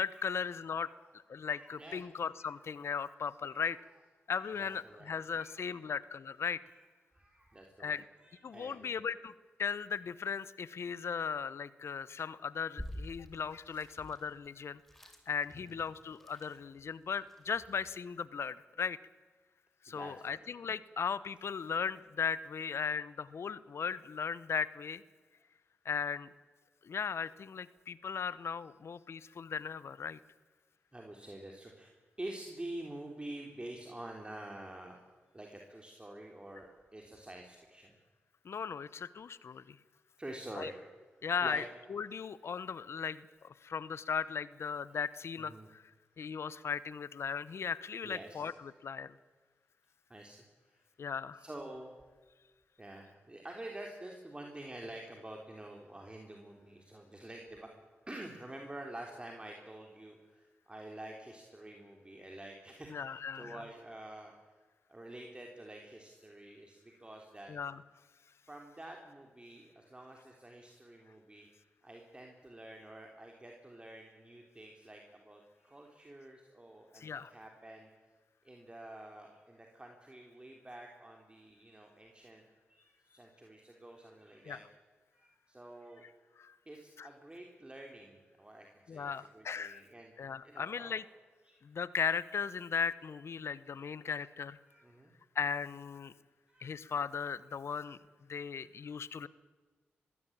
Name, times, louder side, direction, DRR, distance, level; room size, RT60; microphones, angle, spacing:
voice 1, 0.0-3.8 4.3-6.6 7.8-8.0 8.4-9.3 9.6-14.8 15.3-19.0 19.8-25.0 25.8-26.3 26.8-30.2 38.4-39.8 40.6-40.7 41.2-41.6 41.9-45.8 46.2-49.2 51.0-51.4 62.9-63.6 67.5-67.8 76.9-77.3 84.4-84.6 86.4-86.6 87.0-87.1 88.9-89.8 90.2-91.0 91.6-94.6 95.3-96.1 96.6-98.0 98.3-99.3, left 6 dB, 70° left, 18 dB, 0.9 m, -37 dB
voice 2, 1.5-2.0 2.4-2.9 3.5-3.7 4.4-5.1 5.4-5.9 6.6-6.8 7.1-8.9 15.7-15.8 19.9-20.5 30.9-31.9 32.2-35.0 35.3-37.9 40.2-40.7 41.4-41.7 45.5-45.7 48.0-48.5 50.1-50.8 51.3-51.9 52.8-57.7 58.1-64.3 64.9-67.5 68.5-71.5 71.8-77.9 78.4-82.4 82.7-84.6 85.1-86.1 86.7-90.1 90.4-90.9 91.5-91.6 93.9-94.1 94.7-95.1 96.5-96.7 98.8-99.0, right 1 dB, 20° right, 1 dB, 3.5 m, -48 dB
sound 1, 12.8-17.9, equal, 5° left, 4.1 m, -49 dB
22.0 x 16.0 x 8.7 m, 1.4 s
cardioid pair, 45°, 5 cm